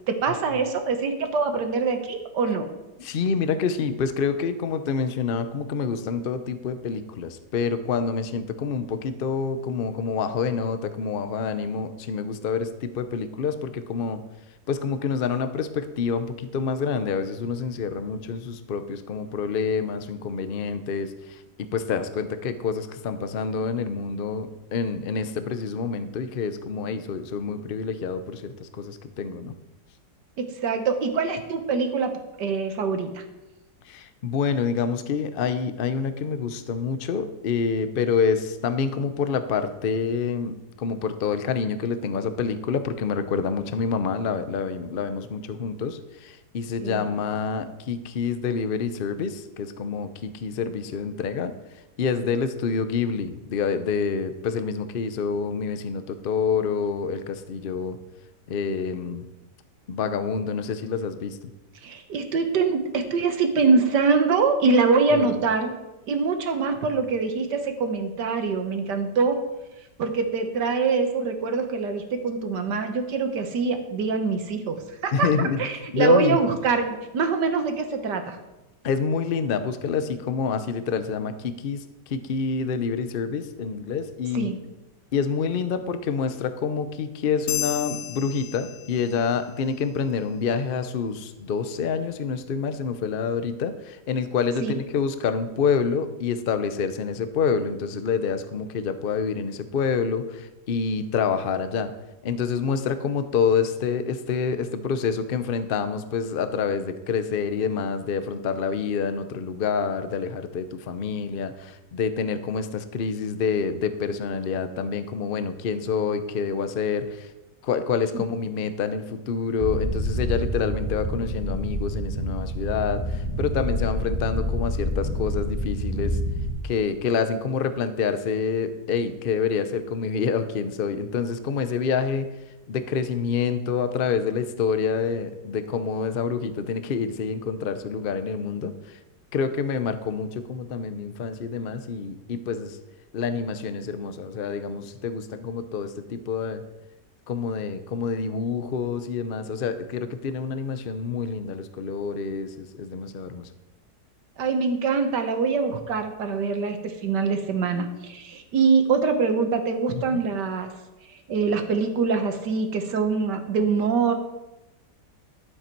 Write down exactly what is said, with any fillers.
¿Te pasa eso? ¿Decir que puedo aprender de aquí o no? Sí, mira que sí, pues creo que como te mencionaba, como que me gustan todo tipo de películas, pero cuando me siento como un poquito como, como bajo de nota, como bajo de ánimo, sí me gusta ver este tipo de películas porque como, pues como que nos dan una perspectiva un poquito más grande, a veces uno se encierra mucho en sus propios como problemas o inconvenientes y pues te das cuenta que hay cosas que están pasando en el mundo en, en este preciso momento y que es como, hey, soy, soy muy privilegiado por ciertas cosas que tengo, ¿no? Exacto. ¿Y cuál es tu película eh, favorita? Bueno, digamos que hay, hay una que me gusta mucho, eh, pero es también como por la parte, como por todo el cariño que le tengo a esa película, porque me recuerda mucho a mi mamá, la, la, ve- la vemos mucho juntos, y se Sí. llama Kiki's Delivery Service, que es como Kiki Servicio de Entrega, y es del estudio Ghibli, de, de, pues el mismo que hizo Mi vecino Totoro, El Castillo em, Vagabundo, no sé si las has visto. Y estoy, ten- estoy así pensando y la voy a Ujú. anotar. Y mucho más por lo que dijiste, ese comentario. Me encantó porque te trae esos recuerdos que la viste con tu mamá. Yo quiero que así digan mis hijos. La No, voy a y buscar. Más o menos de qué se trata. es muy linda, búscala así como, así literal, se llama Kiki's, Kiki Delivery Service en inglés y, Sí. y es muy linda porque muestra cómo Kiki es una brujita y ella tiene que emprender un viaje a sus doce años, si no estoy mal, se me fue la edad ahorita, en el cual ella tiene que Sí. buscar un pueblo y establecerse en ese pueblo. Entonces la idea es como que ella pueda vivir en ese pueblo y trabajar allá. Entonces muestra como todo este, este, este proceso que enfrentamos pues a través de crecer y demás, de afrontar la vida en otro lugar, de alejarte de tu familia, de tener como estas crisis de, de personalidad también, como bueno, ¿quién soy? ¿Qué debo hacer? ¿Cuál, cuál es como mi meta en el futuro? Entonces ella literalmente va conociendo amigos en esa nueva ciudad, pero también se va enfrentando como a ciertas cosas difíciles que, que la hacen como replantearse, hey, ¿qué debería hacer con mi vida o quién soy? Entonces como ese viaje de crecimiento a través de la historia de, de cómo esa brujita tiene que irse y encontrar su lugar en el mundo, creo que me marcó mucho como también mi infancia y demás y, y pues la animación es hermosa, o sea, digamos, si te gustan como todo este tipo de, como de, como de dibujos y demás, o sea, creo que tiene una animación muy linda, los colores, es, es demasiado hermosa. Ay, me encanta. La voy a buscar para verla este final de semana. Y otra pregunta, ¿te gustan las, eh, las películas así que son de humor?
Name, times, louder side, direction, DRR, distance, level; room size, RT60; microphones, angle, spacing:
voice 1, 0.1-2.7 30.4-32.1 32.4-33.2 46.8-47.0 61.8-65.7 66.1-69.4 70.0-75.3 75.6-76.9 77.1-78.4 84.3-84.6 94.6-94.8 118.1-118.2 154.4-160.7 161.3-164.1, right 4 dB, 70° right, 7 dB, 1.7 m, -24 dB
voice 2, 3.0-14.2 14.7-29.5 33.8-51.5 52.0-58.0 58.5-59.2 59.9-61.5 65.1-65.3 75.1-75.6 75.9-76.4 78.8-84.5 85.1-101.9 102.2-117.3 117.6-126.2 126.6-132.3 132.7-139.0 139.3-142.8 143.1-146.6 147.3-153.5 159.9-160.2, left 6 dB, 55° left, 10 dB, 0.6 m, -27 dB
sound 1, 87.5-89.3, left 10 dB, 80° left, 1.3 m, -32 dB
sound 2, 119.6-126.5, equal, 20° right, 1.2 m, -28 dB
12.0 x 7.9 x 4.6 m, 1.0 s
omnidirectional pair, 1.9 m